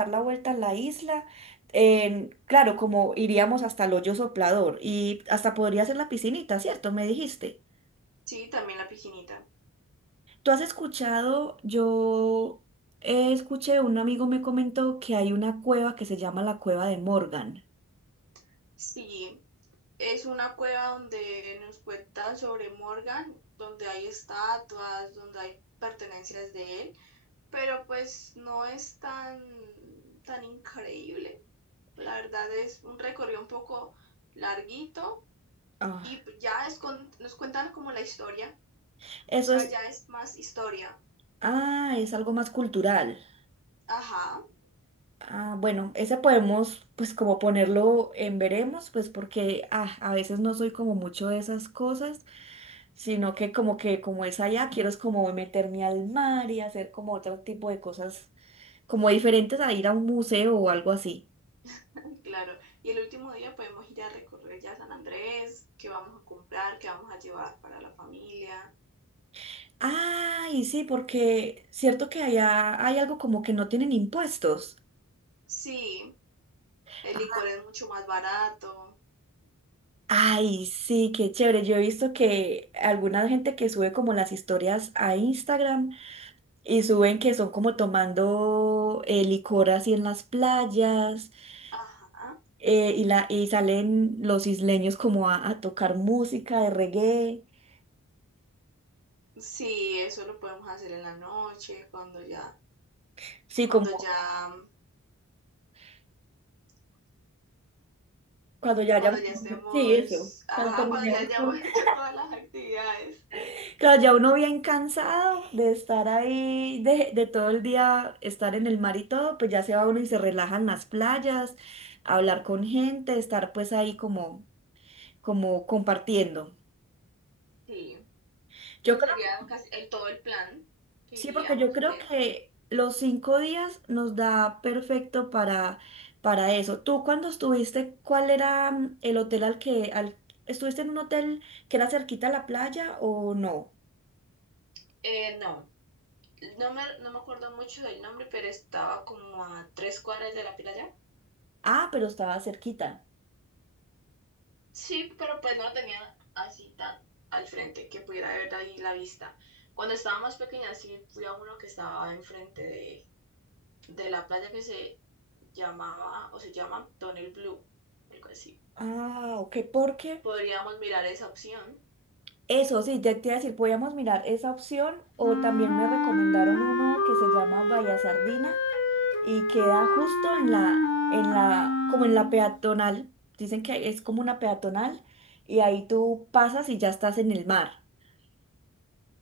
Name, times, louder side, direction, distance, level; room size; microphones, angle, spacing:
voice 1, 0.0-7.6 10.4-12.6 13.0-17.6 35.8-36.1 39.0-39.7 41.4-43.2 45.2-58.2 58.9-61.2 69.3-74.7 76.9-77.4 80.1-86.3 86.7-91.7 92.6-97.4 103.2-103.9 108.6-109.2 109.5-110.3 110.6-112.0 113.3-124.4 125.0-126.5 128.5-129.2 131.2-132.4 132.7-140.1 140.5-143.7 151.6-153.0 168.8-170.2 172.5-178.6 179.2-180.8 181.1-183.1 183.4-185.0 185.5-187.8, right 3 dB, 25° right, 0.6 m, -26 dB
voice 2, 8.3-9.4 18.8-19.4 20.0-25.5 25.8-27.1 27.5-31.4 32.0-33.9 34.4-35.2 36.0-38.5 39.5-40.9 43.9-44.4 61.6-68.7 75.5-76.1 77.0-78.9 91.7-92.4 99.4-102.5 103.7-104.7 109.0-110.2 110.5-113.2 127.7-128.0 128.8-130.6 131.1-132.0 145.0-145.7 146.4-150.9 154.7-156.1 156.4-156.9 157.3-163.0 163.9-164.9 165.5-167.6 168.1-168.4 170.2-171.8, right 2 dB, 75° right, 2.5 m, -35 dB
Wind instrument woodwind instrument, 175.2-182.6, left 2 dB, 55° left, 1.3 m, -26 dB
5.7 x 5.1 x 3.8 m
head